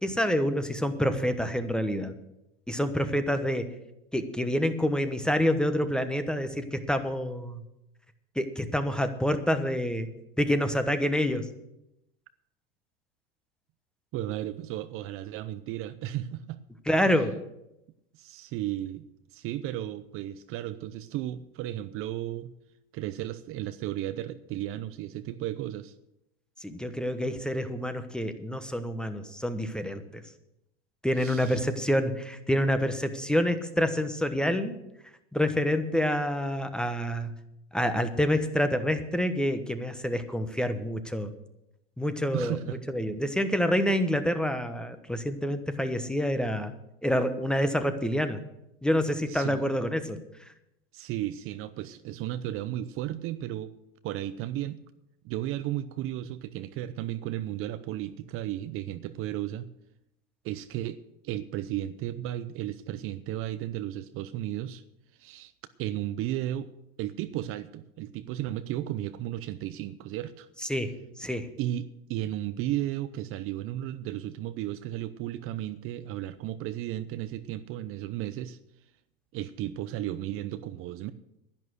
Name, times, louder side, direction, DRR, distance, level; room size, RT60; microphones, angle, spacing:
voice 1, 0.0-2.1 2.7-3.6 4.1-7.6 8.4-10.1 10.4-11.4 16.9-17.3 26.6-30.2 31.0-34.7 35.3-37.3 37.7-41.3 42.0-46.7 47.0-48.4 48.8-50.2 70.7-70.9 71.2-71.5, equal, 5° left, 9 dB, 1.1 m, -27 dB
voice 2, 14.1-16.6 17.0-17.2 18.1-19.0 19.3-22.5 22.9-25.9 31.2-31.6 42.3-42.8 49.3-49.9 50.9-53.7 54.0-54.8 55.2-59.7 60.4-64.8 65.2-65.5 65.8-66.7 67.0-70.5 71.6-78.6 79.3-81.1, right 13 dB, 45° right, 12 dB, 0.7 m, -34 dB
11.0 x 10.5 x 6.3 m, 0.85 s
hypercardioid pair, 105°, 31 cm